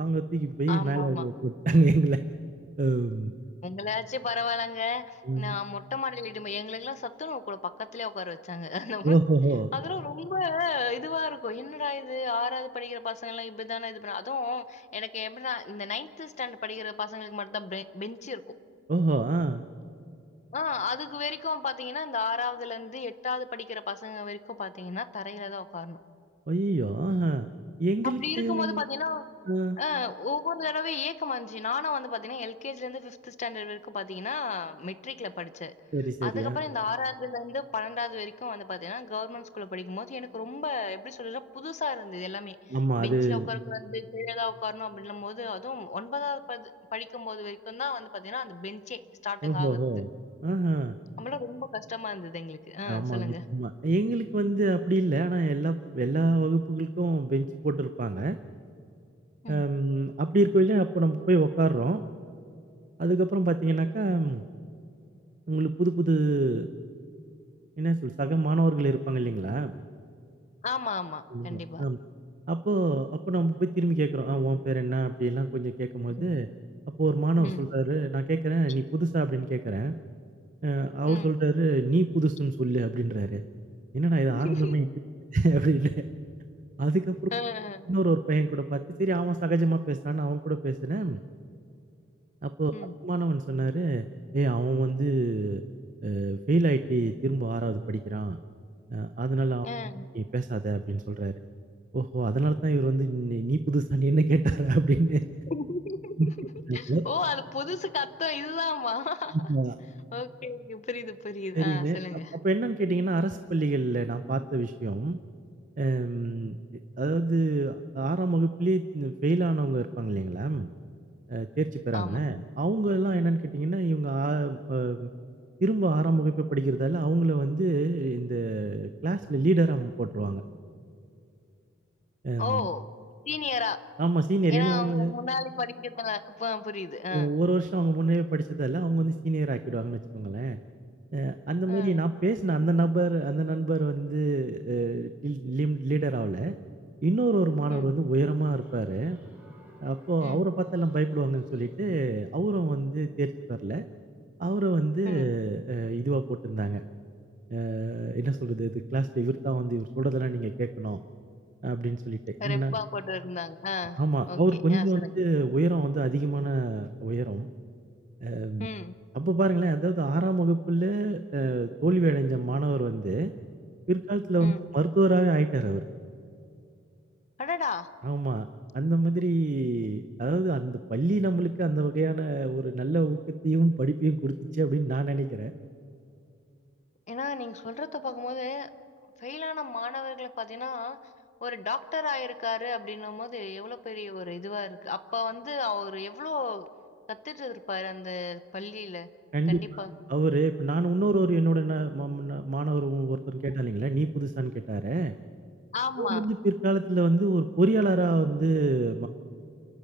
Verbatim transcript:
அவங்க தூக்கி போய் மேல ஆமாமா. போட்டாங்க எங்கள. ம். எங்களாச்சும் பரவால்லங்க. ம். நான் மொட்டை மாடியில வீடு எங்களுக்கெல்லாம் சத்துணவு கூட பக்கத்திலேயே உட்கார வச்சாங்க. அந்த மாரி ஓஹோஹோ! அதெல்லாம் ரொம்ப இதுவா இருக்கும். என்னடா இது ஆறாவது படிக்கிற பசங்கலாம் இப்படித்தானே இது பண்ண அதுவும் எனக்கு எப்படின்னா, இந்த நைன்த் ஸ்டாண்டர்ட் படிக்கிற பசங்களுக்கு மட்டும் தான் பெ பெஞ்ச் இருக்கும். ஓஹோ! ஆ. ஆ அதுக்கு வரைக்கும் பார்த்தீங்கன்னா, இந்த ஆறாவதுலருந்து எட்டாவது படிக்கிற பசங்க வரைக்கும் பார்த்தீங்கன்னா, தரையில தான் உட்காரணும். ஐய்யயோ! ஆஹ. அப்படி எங்களுக்கு இருக்கும்போது பார்த்தீங்கன்னா, அ. அ ஒவ்வொரு தடவையும் ஏக்கமா இருந்துச்சு. நானும் வந்து பார்த்தீங்கன்னா, எல்கேஜிலேருந்து ஃபிஃப்த் ஸ்டாண்டர்ட் வரைக்கும் பார்த்தீங்கன்னா, மெட்ரிக்ல படிச்சேன். சரி, சரி. ஆ. அதுக்கப்புறம் இந்த ஆறாவதுலருந்து பன்னெண்டாவது வரைக்கும் வந்து பார்த்தீங்கன்னா, கவர்மெண்ட் ஸ்கூல்ல படிக்கும்போது எனக்கு ரொம்ப எப்படி சொல்றதுன்னா, புதுசா இருந்தது எல்லாமே. ஆமா. அது பெஞ்ச்ல உட்காரக்கூடாது, கீழ தான் உட்காரணும் அப்படின்னும்போது, அதுவும் ஒன்பதாவது பது படிக்கும்போது வரைக்கும் தான் வந்து பார்த்தீங்கன்னா, அந்த பெஞ்சே ஸ்டார்டிங் ஓஹோஹோ! ஆகுறது. ஆஹ. அப்பலாம் ரொம்ப கஷ்டமா இருந்தது எங்களுக்கு. ஆ ஆமா, சொல்லுங்க. நிச்சயமா. எங்களுக்கு வந்து அப்படி இல்ல. ஆனா எல்லா எல்லா வகுப்புகளுக்கும் பெஞ்ச் போட்டிருப்பாங்க. ம். அம் அப்படி இருக்கையில அப்போ நம்ம போய் உட்கார்றோம். அதுக்கப்புறம் பார்த்தீங்கன்னாக்கா, உங்களுக்கு புது புது என்ன சொல் சக மாணவர்கள் இருப்பாங்க இல்லைங்களா? ஆமா, ஆமா. ம். கண்டிப்பா. ஆம். அப்போ அப்போ நம்ம போய் திரும்பி கேட்கிறோம். "ஆ உன் பேர் என்ன?" அப்படிலாம் கொஞ்சம் கேட்கும்போது, அப்போ ஒரு மாணவர் ம். சொல்றாரு, நான் கேட்கிறேன், "நீ புதுசா?" அப்படின்னு கேட்கிறேன். அ அவர் ம். சொல்றாரு, "நீ புதுசுன்னு சொல்லு" அப்படின்றாரு. என்னடா இது ஆரம்பமே இப்படி அப்படின்னு. அதுக்கப்புறம் அ. இன்னொரு ஒரு பையன் கூட பார்த்து, சரி அவன் சகஜமா பேசுறான்னு அவன் கூட பேசுறேன். அப்போ ம். அந்த மாணவன் சொன்னாரு, "ஏய் அவன் வந்து அ ஃபெயில் ஆயிட்டு திரும்ப ஆறாவது படிக்கிறான். அ அதனால அவன் அ. நீ பேசாத" அப்படின்னு சொல்றாரு. ஓஹோ! அதனால தான் இவர் வந்து நீ நீ புதுசான்னு என்ன கேட்டாரா அப்படின்னு. ஓ! அது புதுசுக்கு அர்த்தம் இதுதாமா? ஆமா. Okay, okay. புரியுது, புரியுது. ஆ சரின்னு. சொல்லுங்க. அப் அப்ப என்னன்னு கேட்டீங்கன்னா, அரசு பள்ளிகள்ல நான் பார்த்த விஷயம், அம் அதாவது ஆறாம் வகுப்பிலேயே இந்த ஃபெயில் ஆனவங்க இருப்பாங்க இல்லைங்களா? அ தேர்ச்சி பெறாம. ஆமா. அவங்கலாம் என்னன்னு கேட்டீங்கன்னா, இவங்க ஆ அ திரும்ப ஆறாம் வகுப்பு படிக்கிறதால, அவங்கள வந்து இந்த கிளாஸ்ல லீடரா போட்டுருவாங்க. ஓ! அம் சீனியரா. ஆமா சீனியர். ஏன்னா ஏன்னா அவங்க அவங்க முன்னாடி படிக்கிறதுனால இப்ப புரியுது. அ. ஒரு வருஷம் அவங்க முன்னவே படிச்சதால, அவங்க வந்து சீனியர் ஆக்கிடுவாங்கன்னு வச்சுக்கோங்களேன். அ அந்த மாரி அ. நான் பேசின அந்த நபர் அந்த நண்பர் வந்து அ லீ லீம் லீடர் ஆவல. இன்னொரு ஒரு மாணவர் ம். வந்து உயரமா இருப்பாரு. அப்போ ம். அவர பார்த்தா எல்லாம் பயப்படுவாங்கன்னு சொல்லிட்டு, அவரும் வந்து தேர்ச்சி பெறல. அவர வந்து ம். அ இதுவா போட்டிருந்தாங்க. அ என்ன சொல்றது? இது கிளாஸ்ல இவர் தான் வந்து இவர் சொல்றதெல்லாம் நீங்க கேட்கணும். அப்படின்னு சொல்லிட்டு. என்னன்னா ரெப்பா போட்டு இருந்தாங்க. ஆ. ஆமா. அவரு ஓகே. ஆ கொஞ்சம் சொல்லுங்க. வந்து உயரம் வந்து அதிகமான உயரம். அம் ம். அப்ப பாருங்களேன், அதாவது ஆறாம் வகுப்புல அ தோல்வி அடைஞ்ச மாணவர் வந்து, பிற்காலத்துல வந்து ம். மருத்துவராவே ஆயிட்டாரு அவரு. அடடா! ஆமா. அந்த மாதிரி அதாவது அந்த பள்ளி நம்மளுக்கு அந்த வகையான ஒரு நல்ல ஊக்கத்தையும், படிப்பையும் குடுத்துச்சு அப்படின்னு நான் நெனைக்கிறேன். ஏன்னா நீங்க சொல்றத பார்க்கும்போது, ஃபெயிலான மாணவர்கள பார்த்தீங்கன்னா, ஒரு டாக்டர் ஆயிருக்காரு அப்படின்னும்போது, எவ்வளோ பெரிய ஒரு இதுவா இருக்கு. அப்ப வந்து அவரு எவ்வளோ கத்துட்டு இருப்பாரு அந்த பள்ளியில. கண்டிப்பா. கண்டிப்பா. அவரு இப்ப நான் இன்னொரு ஒரு என்னோட ந ம ந மாணவர் ஒருத்தர் கேட்டான் இல்லைங்களா? நீ புதுசான்னு கேட்டாரே. அவர் ஆமா. வந்து பிற்காலத்துல வந்து ஒரு பொறியாளரா வந்து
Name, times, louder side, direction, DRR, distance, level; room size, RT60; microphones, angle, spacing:
voice 1, 0.0-2.2 2.8-3.3 5.3-5.5 9.0-9.7 18.9-19.6 26.5-27.5 27.8-28.8 29.5-29.8 35.9-36.6 42.7-43.5 49.4-50.1 50.4-50.9 52.9-58.4 59.5-62.0 63.0-64.4 65.5-66.7 67.8-69.8 71.3-72.0 72.5-76.5 77.0-80.0 80.6-83.4 83.9-84.9 85.3-86.0 86.8-87.2 87.9-91.2 92.4-92.7 93.0-94.0 94.3-95.6 96.0-98.4 98.9-99.7 100.1-101.3 101.9-105.2 106.2-106.3 106.7-107.0 109.5-109.8 111.5-112.0 112.3-115.2 115.8-116.6 117.0-120.7 121.3-125.1 125.6-130.4 132.2-132.7 134.0-135.1 137.1-140.6 141.1-146.5 147.0-149.2 149.8-153.9 154.4-156.8 157.5-161.0 161.6-162.8 164.0-167.5 168.2-168.7 169.1-173.3 173.9-175.9 178.0-178.5 178.7-185.5 199.3-199.8 200.1-205.1 206.0-209.1, right 2 dB, 40° right, 11 dB, 0.6 m, -26 dB
voice 2, 0.7-1.3 3.6-9.2 9.7-18.4 20.5-26.0 28.0-29.2 29.8-35.7 36.2-42.6 43.0-49.8 51.2-53.5 59.4-59.7 70.6-71.8 76.1-76.2 77.4-77.7 81.1-81.3 84.3-84.8 87.3-87.9 92.7-93.0 99.6-100.0 105.5-106.5 106.7-109.4 110.1-112.4 121.9-122.4 132.4-132.8 133.3-133.8 134.5-137.3 141.7-142.0 147.7-147.9 150.2-150.5 155.0-155.3 162.4-164.0 164.3-164.4 164.7-165.2 168.6-169.0 174.4-174.6 177.4-177.9 187.1-188.7 189.2-191.0 191.4-196.7 197.1-199.1 199.5-199.9 205.7-206.3, left 4 dB, 40° left, 14 dB, 0.8 m, -33 dB
sound 1, 147.4-152.8, right 1 dB, 10° right, 5.6 m, -58 dB
29.0 x 11.5 x 9.3 m, 2.5 s
head